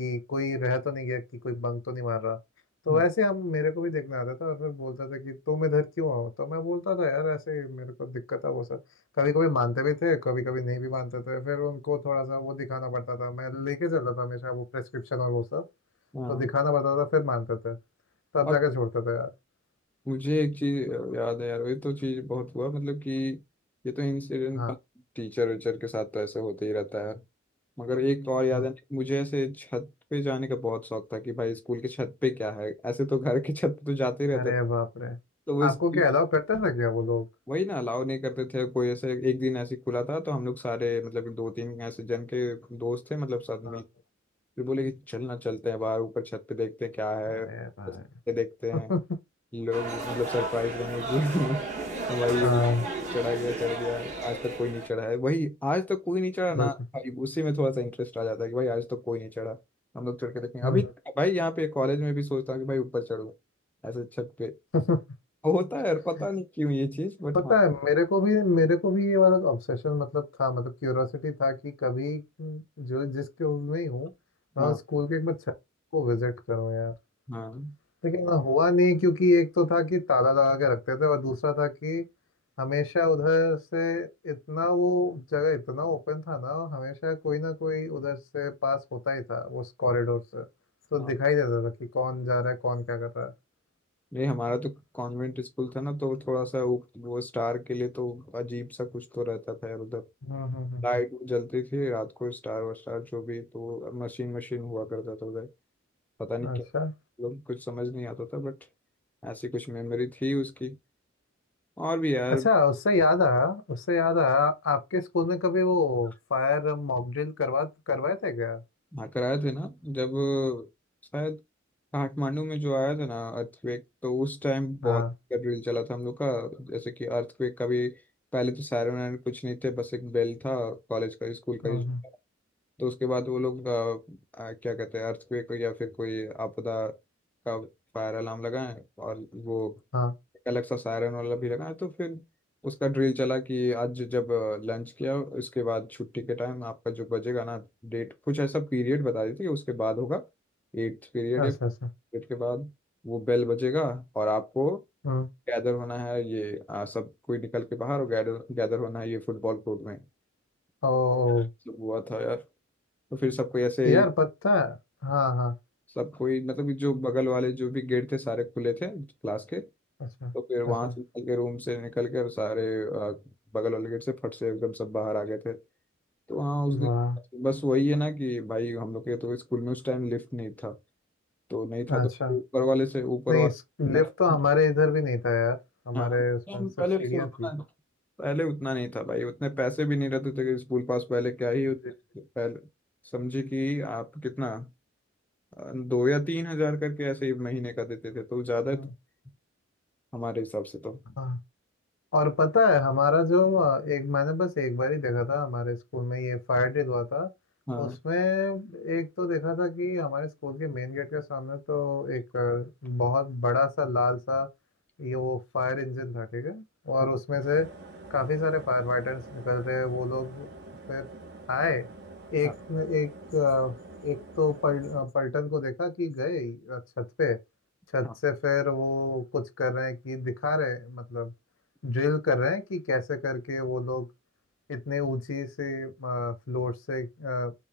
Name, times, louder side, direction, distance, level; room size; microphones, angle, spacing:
voice 1, 0.0-2.4 2.9-8.8 9.2-15.6 16.3-17.8 18.3-19.3 24.5-24.7 28.5-28.6 34.3-35.2 35.6-37.3 47.5-48.0 48.9-49.0 52.4-52.8 56.5-56.7 60.6-60.9 64.7-65.0 67.3-74.1 74.6-75.4 75.9-76.9 78.0-82.0 82.6-90.5 90.9-93.3 100.2-100.8 106.4-106.9 112.3-118.6 124.8-125.1 131.6-132.0 139.9-140.1 151.4-151.7 155.0-155.3 160.8-161.5 163.8-164.8 165.0-165.5 170.0-170.3 170.7-170.9 176.7-177.2 181.9-182.4 183.3-183.5 183.8-185.6 185.9-186.7 187.0-187.5 191.6-191.7 198.7-198.9 201.2-201.4 202.1-207.3 207.7-214.5 215.0-217.7 218.1-220.5 220.9-221.1 221.5-221.9 222.3-223.7 224.0-227.4 227.9-231.3 231.8-234.1 234.7-237.5, left 4 dB, 80° left, 0.7 m, -26 dB
voice 2, 16.1-16.5 18.5-18.6 20.1-23.4 23.8-24.8 25.2-27.2 27.8-34.5 35.5-36.0 37.5-43.8 44.6-47.5 47.9-48.0 48.3-48.9 49.5-51.7 52.1-52.6 53.1-59.6 59.9-60.8 61.2-63.3 63.8-64.5 65.4-67.5 74.6-74.8 77.3-77.7 91.0-91.1 94.1-100.0 100.8-105.5 106.2-106.6 107.2-108.6 109.2-110.8 111.8-112.5 118.9-120.7 121.1-121.4 121.9-125.0 125.3-128.0 128.3-131.9 132.8-137.0 137.5-137.7 137.9-139.7 140.5-142.2 142.6-150.2 150.7-151.6 152.1-152.7 153.0-154.8 155.5-160.1 161.7-162.4 163.1-164.0 166.0-169.7 170.3-173.2 173.5-175.6 176.3-176.9 177.3-180.8 181.5-183.5 183.9-184.0 184.3-184.4 185.9-186.2 186.5-187.6 188.2-191.8 192.1-192.6 193.1-194.7 195.6-198.9 200.1-201.0 207.7-208.0 222.4-222.5 228.0-228.1, left 2 dB, 10° left, 0.4 m, -30 dB
sound 1, 49.7-54.9, right 3 dB, 35° right, 1.1 m, -34 dB
sound 2, 217.4-225.0, right 2 dB, 55° right, 0.9 m, -46 dB
3.4 x 2.6 x 3.3 m
head